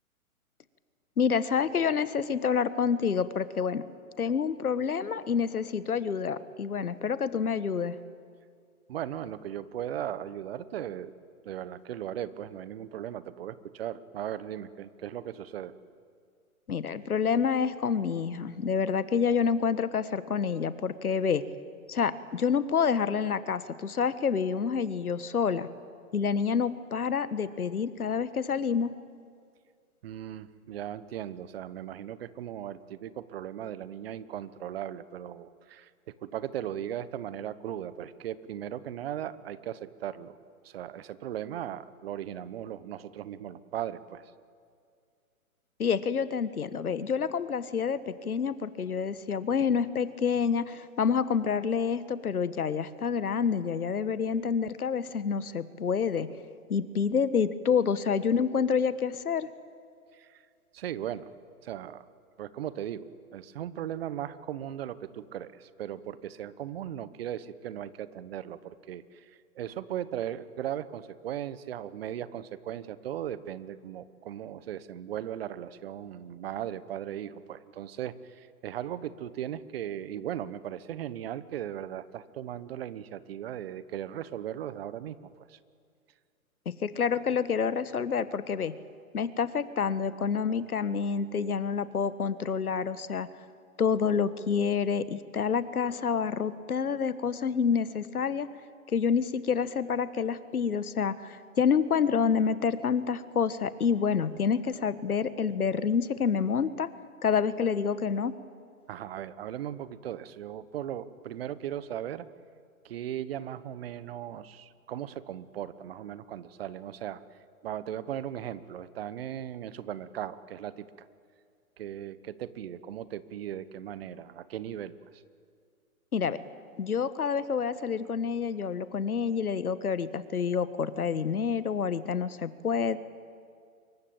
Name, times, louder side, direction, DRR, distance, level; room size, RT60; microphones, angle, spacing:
voice 1, 1.2-3.8 4.2-8.0 16.7-21.4 21.9-25.7 26.1-28.9 45.8-56.3 56.7-59.5 86.6-88.7 89.1-93.3 93.8-98.5 98.9-106.9 107.2-108.3 126.1-126.4 126.8-133.0, left 6 dB, 80° left, 14 dB, 1.4 m, -28 dB
voice 2, 8.9-11.1 11.4-15.7 30.0-40.4 40.6-44.3 60.1-60.4 60.7-61.3 61.6-62.0 62.4-63.1 63.3-85.6 108.9-112.3 112.8-121.1 121.8-125.2, right 11 dB, 40° right, 16 dB, 1.1 m, -38 dB
25.0 x 22.5 x 8.8 m, 2.2 s
hypercardioid pair, 135°, 43 cm